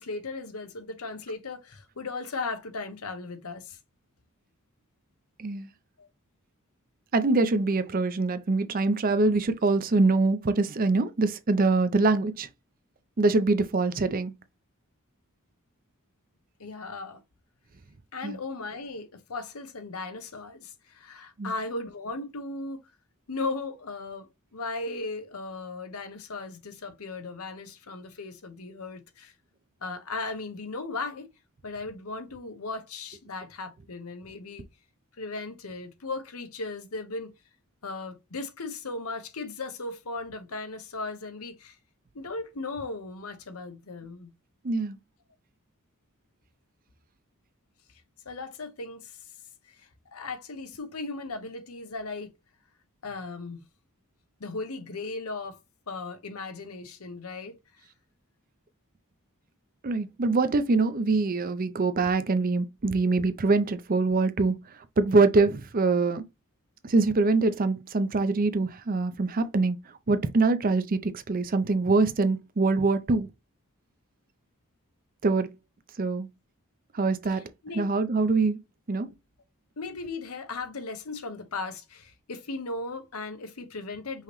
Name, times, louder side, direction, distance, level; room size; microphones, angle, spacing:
voice 1, 0.0-3.8 6.0-6.1 16.6-17.2 18.1-22.9 23.3-29.3 29.8-31.3 31.6-34.6 35.2-37.3 37.8-41.8 42.1-44.3 48.2-49.3 49.7-52.3 53.0-53.6 54.4-55.6 55.9-57.6 77.3-77.9 79.8-84.2, left 3 dB, 85° left, 0.9 m, -37 dB
voice 2, 5.4-5.7 7.1-12.5 13.2-14.3 18.2-18.4 21.4-21.5 44.6-45.0 59.8-64.6 65.0-66.2 66.8-69.8 70.1-73.3 75.2-75.5 76.0-76.3 76.9-77.5 77.8-78.6 78.9-79.1, right 3 dB, 40° right, 0.5 m, -24 dB
5.6 x 2.9 x 3.1 m
head